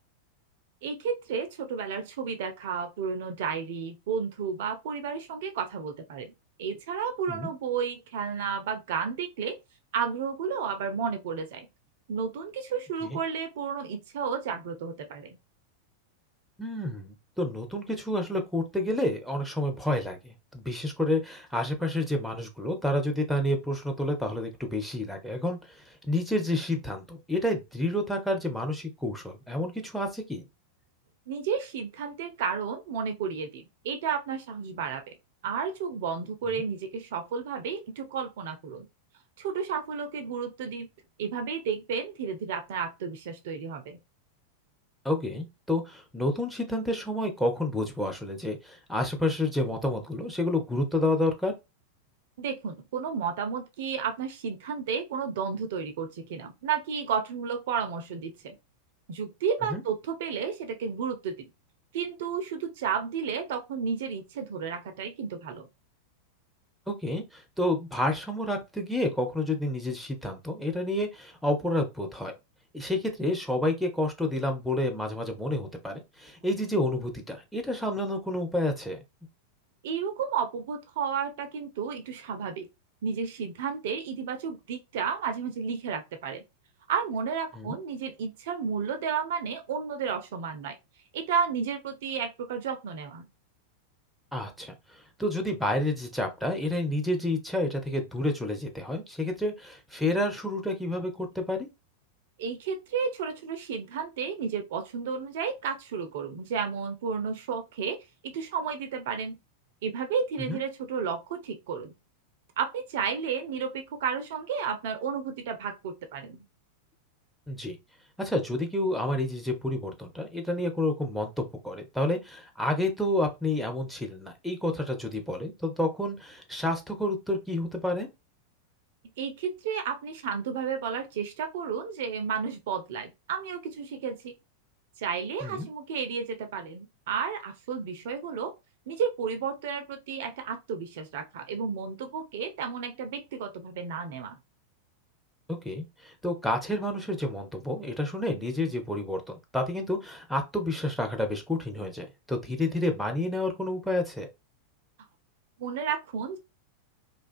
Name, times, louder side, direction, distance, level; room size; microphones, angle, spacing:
voice 1, 0.8-6.3 6.6-9.6 9.9-11.7 12.1-15.4 31.3-35.1 35.4-38.9 39.4-40.9 41.2-44.0 52.4-58.6 59.1-61.5 61.9-65.6 79.8-82.7 83.0-86.4 86.9-90.8 91.1-93.3 102.4-108.0 108.2-109.4 109.8-111.9 112.6-116.4 129.2-134.3 135.0-138.5 138.9-144.4 155.6-156.4, right 6 dB, 55° right, 0.4 m, -32 dB
voice 2, 16.6-30.4 45.0-51.5 59.7-59.8 66.9-72.3 72.7-79.0 87.6-87.8 94.3-94.7 95.2-101.7 110.5-110.6 117.5-117.8 118.2-128.1 135.4-135.7 145.5-154.3, left 1 dB, ahead, 0.5 m, -29 dB
2.3 x 2.2 x 2.4 m
figure-of-eight pair, 90°, 0 cm